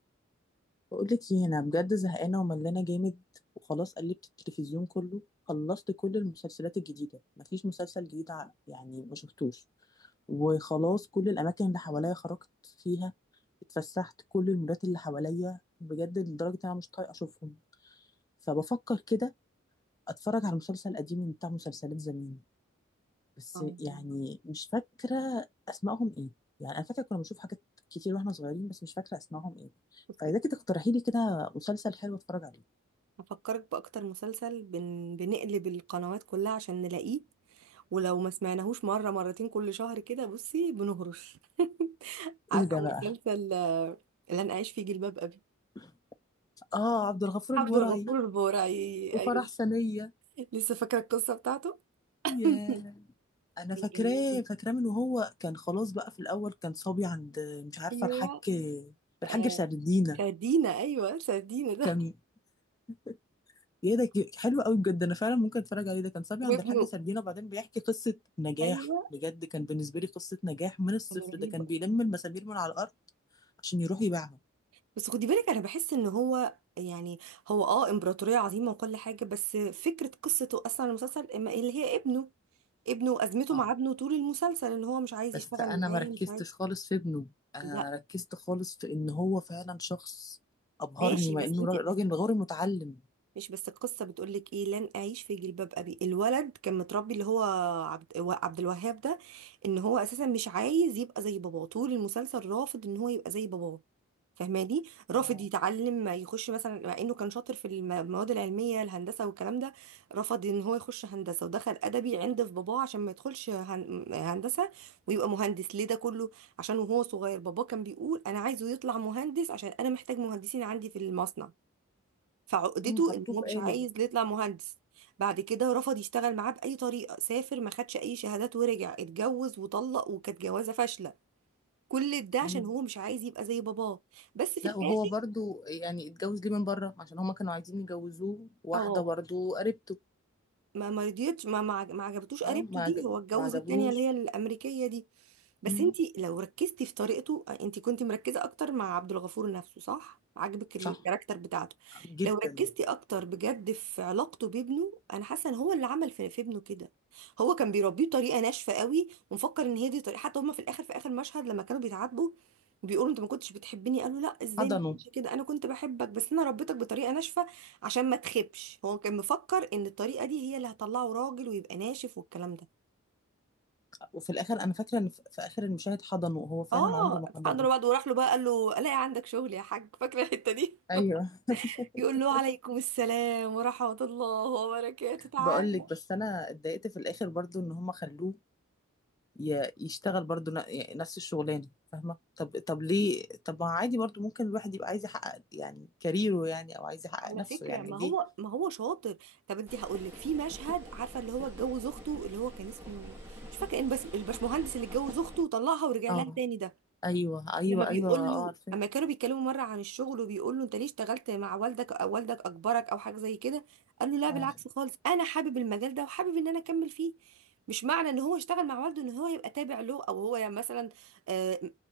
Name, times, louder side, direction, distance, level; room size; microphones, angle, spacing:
voice 1, 0.9-3.2 3.7-4.2 4.5-5.2 5.5-7.1 7.4-9.6 10.3-12.4 12.9-13.1 13.8-17.6 18.5-19.3 20.2-22.4 23.5-26.3 26.6-27.5 27.9-29.7 30.2-32.5 42.5-43.1 45.8-45.9 46.7-48.1 49.1-50.1 52.3-52.9 53.6-58.9 59.2-60.2 61.8-62.1 63.1-63.2 63.8-68.9 69.1-72.9 73.6-74.4 83.5-83.6 85.3-90.4 90.8-93.0 122.8-123.0 123.4-123.7 132.4-132.6 134.6-140.0 142.4-142.9 143.3-143.9 145.7-145.9 150.8-151.0 152.1-152.6 164.6-165.0 174.1-175.1 175.4-177.6 180.9-181.9 182.3-182.4 185.4-188.4 189.4-198.1 206.1-206.3 207.0-208.8 214.3-214.5, left 2 dB, 15° left, 0.4 m, -33 dB
voice 2, 23.5-24.2 33.4-37.2 37.9-41.3 41.6-44.0 44.3-45.4 47.6-49.5 50.4-51.8 52.2-52.8 53.8-54.4 57.9-58.4 59.3-59.6 60.2-61.9 66.4-66.9 68.6-69.1 71.1-71.6 75.0-82.3 82.9-86.4 87.6-87.9 91.0-91.7 93.4-103.8 104.4-121.5 122.5-124.6 125.2-131.1 131.9-135.0 138.7-139.1 140.7-145.0 145.6-156.9 157.2-162.3 162.8-164.8 165.2-172.7 176.7-181.0 181.5-185.8 197.3-203.1 203.6-206.7 207.7-213.6 214.0-217.1 217.7-220.9 221.3-221.7, right 8 dB, 70° right, 0.3 m, -32 dB
sound 1, 199.7-205.4, equal, 10° right, 0.9 m, -46 dB
3.0 x 2.3 x 2.7 m
head